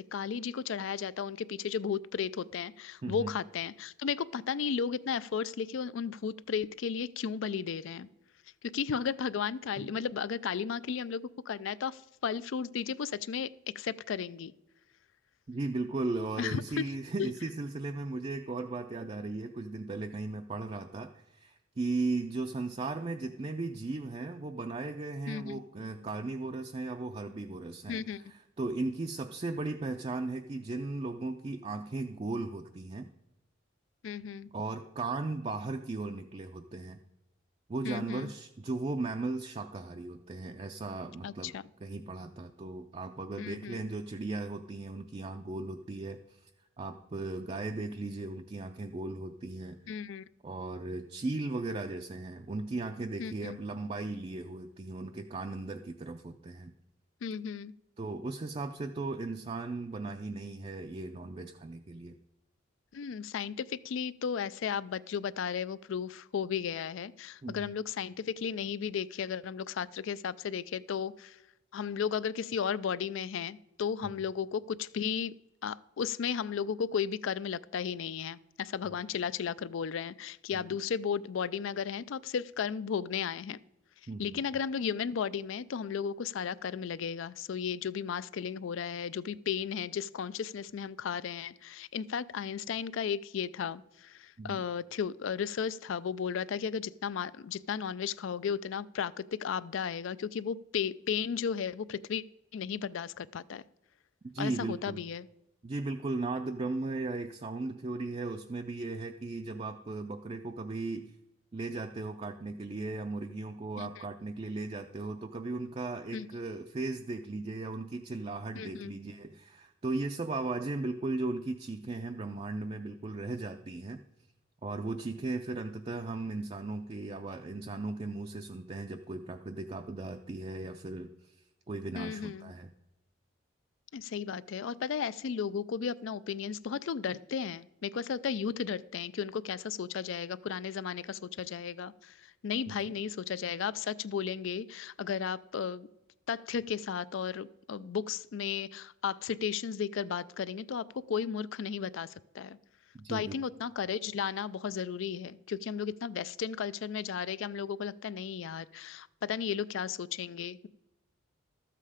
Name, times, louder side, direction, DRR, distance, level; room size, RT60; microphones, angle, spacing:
voice 1, 0.1-8.1 8.7-14.5 16.4-16.6 25.3-25.6 27.9-28.2 34.0-34.5 37.8-38.3 41.2-41.6 43.4-43.8 49.9-50.2 53.2-53.6 57.2-57.7 62.9-71.4 71.7-75.3 75.6-83.6 84.2-102.2 102.5-103.6 104.4-105.3 113.8-113.9 116.1-116.3 118.6-118.9 131.9-132.5 133.9-145.9 146.3-152.6 153.1-160.7, left 7 dB, 70° left, 19 dB, 0.4 m, -34 dB
voice 2, 3.0-3.3 15.5-33.1 34.5-37.0 37.7-41.5 41.8-46.5 46.8-49.8 50.4-56.7 58.0-62.2 67.4-67.7 74.0-74.1 80.5-80.6 84.1-84.4 94.4-94.6 104.3-105.0 105.6-111.1 111.5-124.0 124.6-131.4 131.7-132.7 142.7-142.8 152.9-153.4, right 3 dB, 30° right, 4 dB, 0.4 m, -37 dB
13.0 x 7.5 x 4.9 m, 0.95 s
head